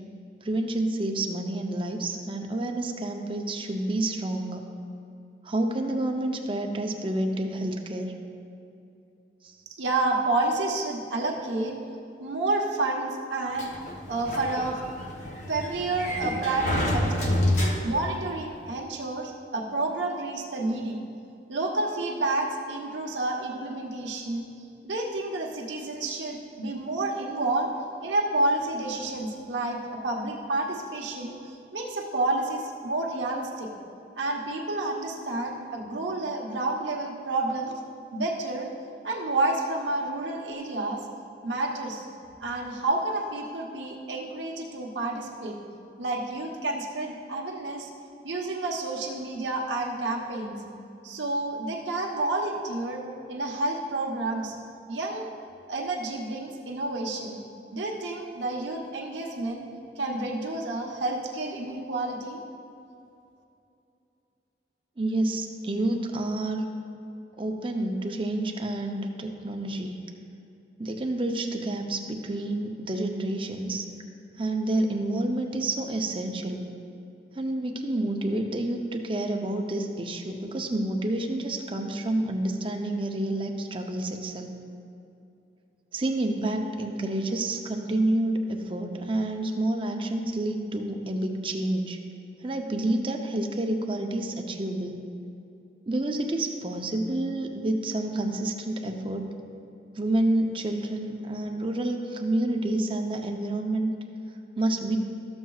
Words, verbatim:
Prevention saves money and lives, and awareness campaigns should be stronger. How can the governments prioritize preventive healthcare? Yeah, policies should allocate more funds and uh, for a familiar uh, primary health care. Monitoring ensures a program reaches the needy. Local feedbacks improves our implementation. Do you think the citizens should be more involved in our policy decisions like a public participation makes the policies more realistic and people understand a grow le- ground level problems better and voice from our rural areas matters and how can a people be encouraged to participate like youth can spread awareness using a social media and campaigns so they can volunteer in a health programs young energy brings innovation. Do you think the youth engagement can reduce a healthcare inequality? Yes, youth are open to change and technology. They can bridge the gaps between the generations, and their involvement is so essential. And we can motivate the youth to care about this issue because motivation just comes from understanding a real life struggles itself. Seeing impact encourages continued effort, and small actions lead to a big change. And I believe that healthcare equality is achievable because it is possible with some consistent effort. Women, children, and rural communities and the environment must be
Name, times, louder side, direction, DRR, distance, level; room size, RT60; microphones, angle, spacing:
voice 1, 0.4-4.7 5.4-8.1 9.4-9.5 65.0-66.7 67.4-70.0 70.8-73.8 74.4-76.6 77.3-84.6 85.9-92.0 92.4-95.0 95.9-99.3 100.0-103.9 104.6-105.0, right 1 dB, 30° right, 3 dB, 0.6 m, -29 dB
voice 2, 9.8-11.8 12.2-13.7 14.1-14.8 15.5-17.4 17.8-21.0 21.5-24.4 24.8-27.7 28.0-33.7 34.2-37.7 38.1-38.7 39.0-41.0 41.4-42.1 42.4-45.6 46.0-47.9 48.2-50.6 51.0-53.0 53.3-54.6 54.9-55.3 55.7-57.4 57.7-59.6 60.0-62.4, right 2 dB, 90° right, -1 dB, 1.0 m, -29 dB
Sliding door, 13.6-18.2, left 1 dB, 40° left, 0.9 m, -28 dB
13.0 x 7.4 x 2.4 m, 2.7 s
head